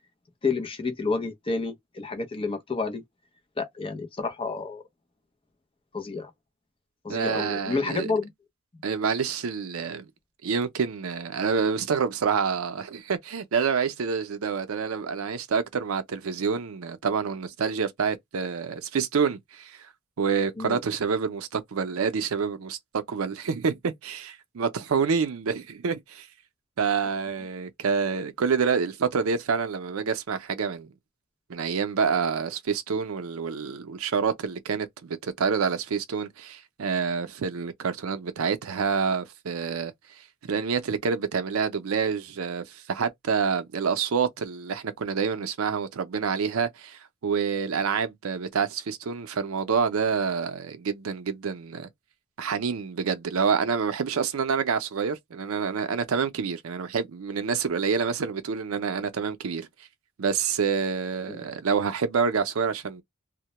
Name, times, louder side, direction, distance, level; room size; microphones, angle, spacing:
voice 1, 0.4-3.0 3.6-4.8 5.9-6.3 7.0-8.3 20.6-20.8 61.3-61.5, left 4 dB, 25° left, 0.5 m, -30 dB
voice 2, 7.1-8.1 8.8-10.1 10.4-19.8 20.2-26.3 26.8-30.9 31.5-39.9 40.4-51.9 52.4-59.7 60.2-63.0, right 6 dB, 90° right, 0.5 m, -27 dB
2.2 x 2.0 x 2.9 m
head